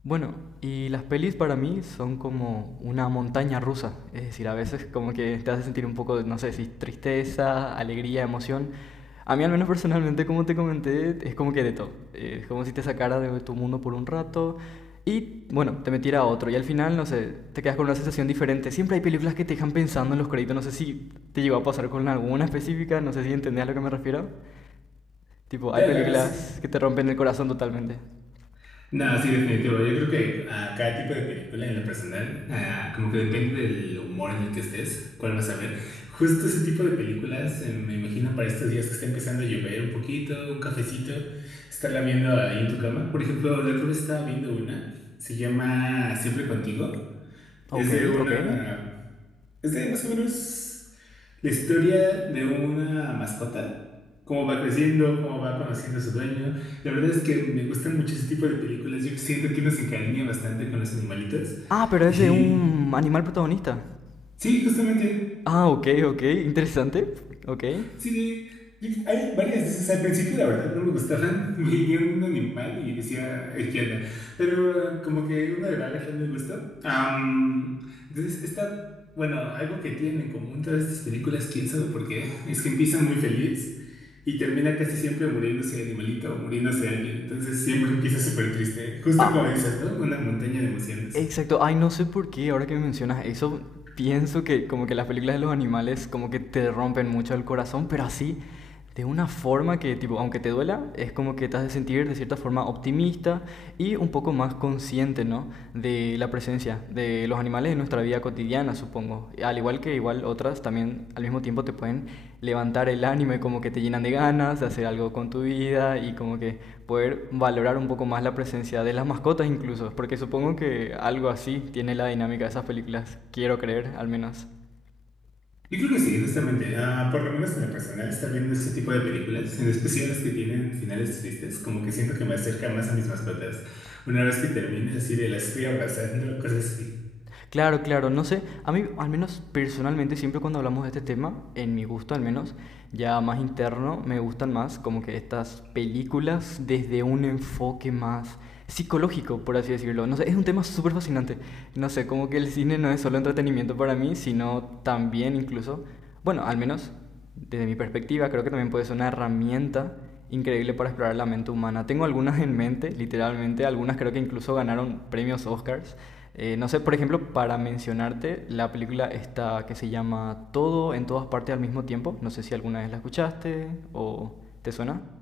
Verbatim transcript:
Bueno, y las pelis para mí son como una montaña rusa, es decir, a veces como que te hace sentir un poco de, no sé si tristeza, alegría, emoción. A mí al menos personalmente, como te comenté, es como que de todo. Es como si te sacara de tu mundo por un rato y, bueno, te metiera a otro. Y al final, no sé, te quedas con una sensación diferente. Siempre hay películas que te dejan pensando en los créditos. No sé si te llegó a pasar con alguna específica, no sé si entendés a lo que me refiero. Tipo, hay películas que te rompen el corazón totalmente. No, sí, definitivo. Yo creo que a cada tipo de película en lo personal, ah, como que depende del humor en el que estés, cuál vas a ver. Justo ese tipo de películas, eh, me imagino para estos días que está empezando a llover un poquito, un cafecito, estarla viendo ahí en tu cama. Por ejemplo, la otra vez estaba viendo una, se llama Siempre Contigo. Ok, Es de ok. una. Es de más o menos la historia de una mascota, cómo va creciendo, cómo va conociendo a su dueño. La verdad es que me gustan mucho ese tipo de películas. Yo siento que uno se encariña bastante con los animalitos. Ah, pero es de Y un animal protagonista. sí, justamente. Ah, ok, ok, interesante. Ok. Sí, sí, hay varias veces. Al principio, la verdad, no me gustaban. Veía un animal y decía, "Ay, ¿qué onda?". Pero como que uno de varias me gusta. Am, entonces, esta, bueno, algo que tienen en común todas estas películas, quién sabe por qué, es que empiezan muy feliz y termina casi siempre muriéndose animalito o muriéndose alguien. Entonces, siempre empieza súper triste. Justo como Ah, dices, ¿no? Una montaña de emociones. exacto. Ay, no sé por qué, ahora que me mencionas eso, pienso que como que las películas de los animales como que te rompen mucho el corazón, pero así, de una forma que, tipo, aunque te duela, es como que te hace sentir de cierta forma optimista y un poco más consciente, ¿no? De la presencia de los animales en nuestra vida cotidiana, supongo. Al igual que igual otras también al mismo tiempo te pueden levantar el ánimo y como que te llenan de ganas de hacer algo con tu vida y como que poder valorar un poco más la presencia de las mascotas incluso, porque supongo que algo así tiene la dinámica de esas películas, quiero creer al menos. Yo creo que sí, justamente. Ah, por lo menos en lo personal, estar viendo este tipo de películas, en especial las que tienen finales tristes, como que siento que me acerca más a mis mascotas. Una vez que termine, así de las estoy abrazando, cosas así. Claro, claro, no sé, a mí al menos personalmente siempre cuando hablamos de este tema, en mi gusto al menos, ya más interno, me gustan más como que estas películas desde un enfoque más psicológico, por así decirlo. No sé, es un tema súper fascinante. No sé, como que el cine no es solo entretenimiento para mí, sino también incluso, bueno, al menos desde mi perspectiva, creo que también puede ser una herramienta increíble para explorar la mente humana. Tengo algunas en mente, literalmente, algunas creo que incluso ganaron premios Oscars. Eh, no sé, por ejemplo, para mencionarte, la película esta que se llama Todo en todas partes al mismo tiempo. No sé si alguna vez la escuchaste o te suena.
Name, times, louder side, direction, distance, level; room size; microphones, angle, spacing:
voice 1, 0.0-9.0 9.3-14.8 15.1-15.2 15.5-21.0 21.3-24.3 25.5-26.3 26.6-28.0 47.7-48.6 61.7-63.8 65.5-67.1 67.4-67.9 89.2-89.6 90.2-90.3 91.1-93.6 94.0-124.4 133.9-134.0 137.3-155.8 156.2-156.9 157.4-159.9 160.3-174.3 174.6-175.0, left 7 dB, 55° left, 0.6 m, -26 dB
voice 2, 25.8-26.4 28.6-44.8 45.2-46.9 47.3-47.5 47.7-48.8 49.6-53.7 54.3-61.7 62.1-62.5 64.4-65.2 67.7-78.7 79.2-91.2 125.7-136.9, left 2 dB, 35° left, 2.5 m, -26 dB
12.0 x 8.2 x 5.4 m
cardioid pair, 90°, 0 cm